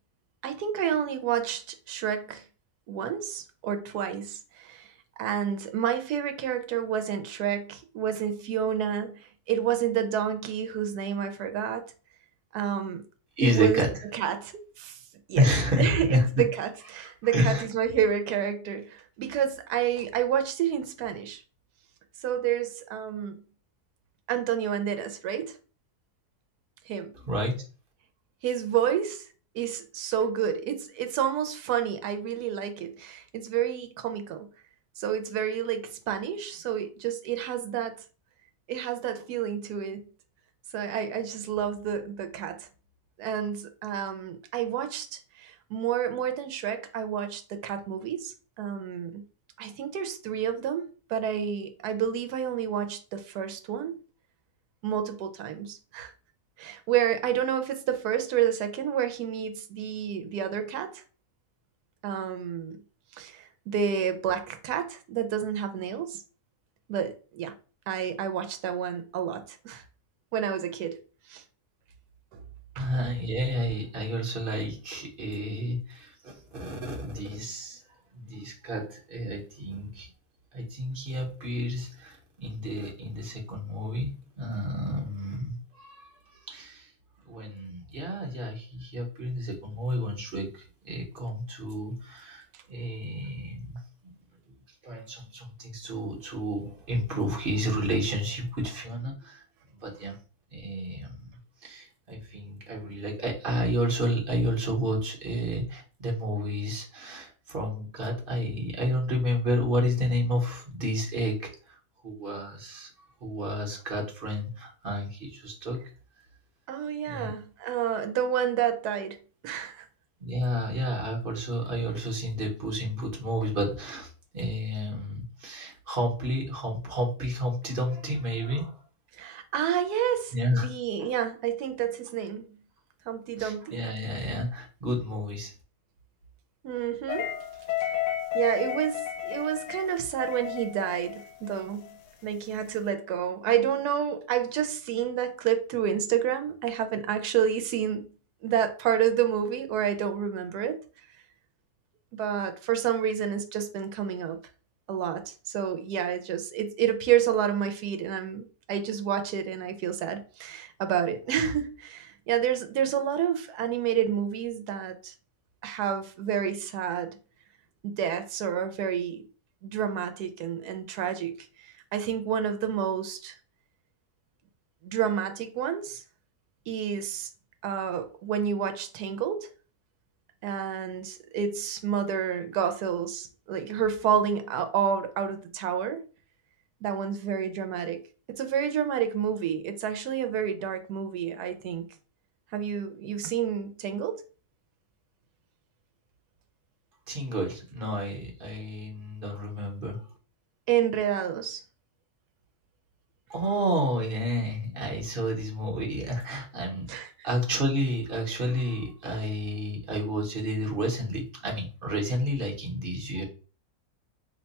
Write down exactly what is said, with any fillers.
I think I only watched Shrek once or twice, and my favorite character wasn't Shrek, wasn't Fiona, it wasn't the donkey whose name I forgot. Um, it Is the was cat. the cat. Yes, it's the cat. The cat is my favorite character because I I watched it in Spanish. So there's um Antonio Banderas, right? Him. Right? His voice is so good. It's it's almost funny. I really like it. It's very comical. So it's very like Spanish. So it just it has that it has that feeling to it. So I, I just love the the cat. And um I watched more more than Shrek, I watched the cat movies. Um I think there's three of them, but I I believe I only watched the first one multiple times, where I don't know if it's the first or the second where he meets the the other cat, um the black cat that doesn't have nails. But yeah, i i watched that one a lot when I was a kid. Uh, yeah, I, I also like uh, this this cat. Uh, I think I think he appears in the in the second movie. Um, when yeah yeah he, he appeared in the second movie when Shrek uh, come to uh, find some some things to to improve his relationship with Fiona. But yeah, um, I think I really like. I, I also I also watch uh, the movies from Cat. I I don't remember what is the name of this egg who was who was Cat friend and he just took. Oh Uh, yeah, uh the one that died. yeah, yeah. I've also I also seen the Puss in Boots movies, but um, Humpty Hump Humpty Humpty Dumpty maybe. Ah yes, Yeah, the yeah, I think that's his name, Humpty Dumpty. yeah, yeah, yeah. Good movies. Mm-hmm. Yeah, it was it was kind of sad when he died, though. Like he had to let go. I don't know. I've just seen that clip through Instagram. I haven't actually seen that part of the movie, or I don't remember it. But for some reason, it's just been coming up a lot. So yeah, it just it it appears a lot on my feed, and I'm I just watch it and I feel sad about it. Yeah, there's there's a lot of animated movies that have very sad deaths or are very dramatic and, and tragic. I think one of the most dramatic ones is uh, when you watch Tangled, and it's Mother Gothel's, like her falling out, out out of the tower. That one's very dramatic. It's a very dramatic movie. It's actually a very dark movie, I think. Have you you've seen Tangled? Tingled. No, I I don't remember. Enredados. Oh yeah, I saw this movie. Yeah. And actually, actually, I I watched it recently. I mean, recently, like in this year.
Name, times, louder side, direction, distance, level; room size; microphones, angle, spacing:
voice 1, 0.4-2.4 2.9-4.9 5.2-11.9 12.5-13.0 13.4-13.8 14.1-15.0 15.3-15.5 15.8-21.4 22.2-23.4 24.3-25.6 26.9-27.1 28.4-29.3 29.5-34.5 35.0-38.0 38.7-40.1 40.7-42.7 43.2-49.2 49.6-50.8 51.1-54.0 54.8-56.1 56.6-61.0 62.0-62.8 63.1-66.2 66.9-67.5 67.9-69.8 70.3-71.0 71.3-71.4 72.3-72.4 72.8-72.9 116.7-119.2 119.4-119.9 129.2-132.5 133.1-133.8 136.6-137.3 138.3-141.9 142.2-148.1 148.4-150.8 152.1-154.4 154.9-165.1 165.6-167.1 167.8-169.2 169.6-173.3 174.8-176.0 176.7-177.3 177.6-179.5 180.4-186.0 186.8-188.0 188.3-191.8 192.5-194.2 200.7-201.6 206.9-207.3, right 9 dB, 80° right, 1.1 m, -29 dB
voice 2, 13.4-13.9 15.4-16.4 16.9-17.6 27.3-27.6 72.8-77.8 78.1-80.1 80.5-86.1 86.5-86.9 87.2-94.1 94.8-99.4 99.7-100.1 100.5-101.3 101.6-111.4 111.7-111.8 112.0-112.9 113.2-115.8 117.1-117.3 120.2-128.7 130.3-130.7 131.0-131.1 133.4-135.5 197.1-200.1 203.3-206.9 207.2-213.2, equal, 40° right, 1.0 m, -30 dB
sound 1, 137.1-142.1, left 12 dB, 85° left, 1.1 m, -33 dB
2.9 x 2.2 x 4.0 m
omnidirectional pair, 1.7 m